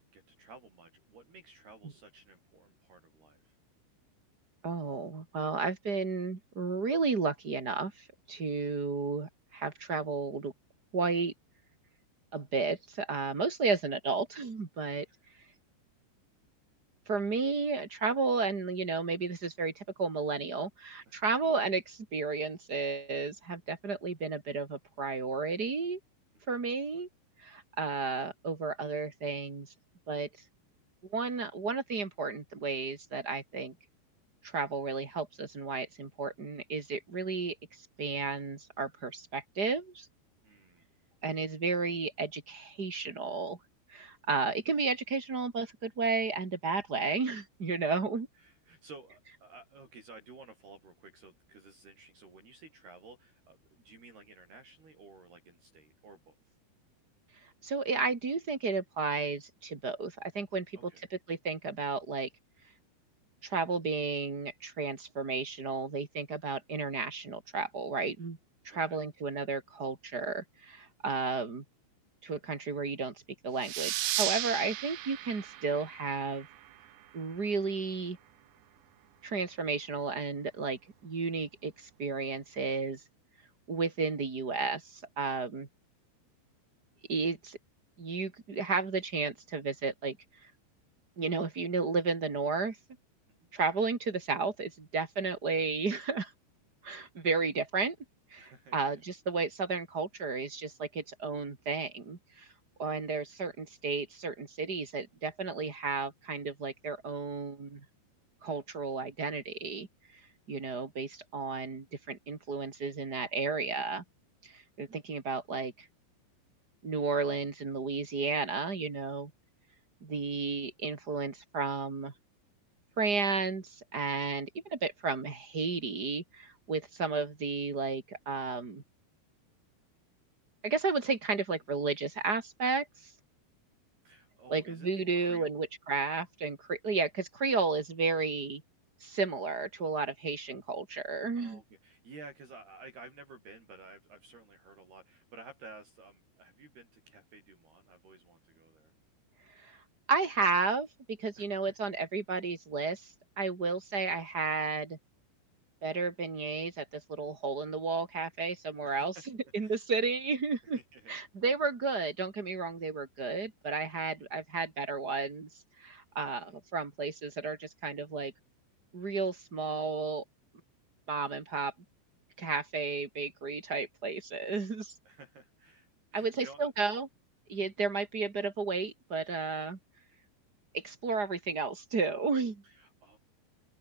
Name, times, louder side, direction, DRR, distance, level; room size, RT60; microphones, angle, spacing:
voice 1, 0.1-3.6 15.2-15.3 21.1-21.2 40.4-40.9 48.4-56.4 60.8-61.0 68.2-68.3 68.7-69.0 93.4-93.5 98.4-98.8 134.0-135.5 141.4-148.9 151.4-151.6 158.8-159.2 159.6-159.8 160.8-161.2 166.3-166.6 175.1-176.7 177.5-177.7 182.6-183.2, right 3 dB, 55° right, 9.8 m, -53 dB
voice 2, 4.6-10.5 10.9-11.3 12.3-15.0 17.1-26.0 26.5-27.1 27.4-29.7 30.1-30.3 31.1-33.7 34.4-37.6 38.0-40.1 41.2-43.6 43.9-48.3 57.6-62.3 63.4-68.4 68.6-71.6 72.2-73.1 73.4-76.5 77.1-78.2 79.2-83.0 83.7-85.7 87.1-87.6 88.0-90.2 90.4-90.5 91.2-92.8 93.5-96.3 96.8-98.0 98.3-98.4 98.7-102.5 102.8-107.8 108.4-109.9 110.5-114.0 114.4-115.9 116.8-119.3 120.0-122.1 123.0-128.8 130.6-133.1 134.5-138.6 139.0-141.6 149.6-149.8 150.1-153.1 153.4-155.0 155.8-160.8 161.1-165.5 165.8-168.3 168.9-170.2 171.1-171.7 172.4-174.9 176.1-177.1 177.5-179.8 180.7-182.6, right 4 dB, 30° right, 2.2 m, -33 dB
sound 1, 73.6-76.9, right 14 dB, 85° right, 1.8 m, -35 dB
open air
omnidirectional pair, 5.5 m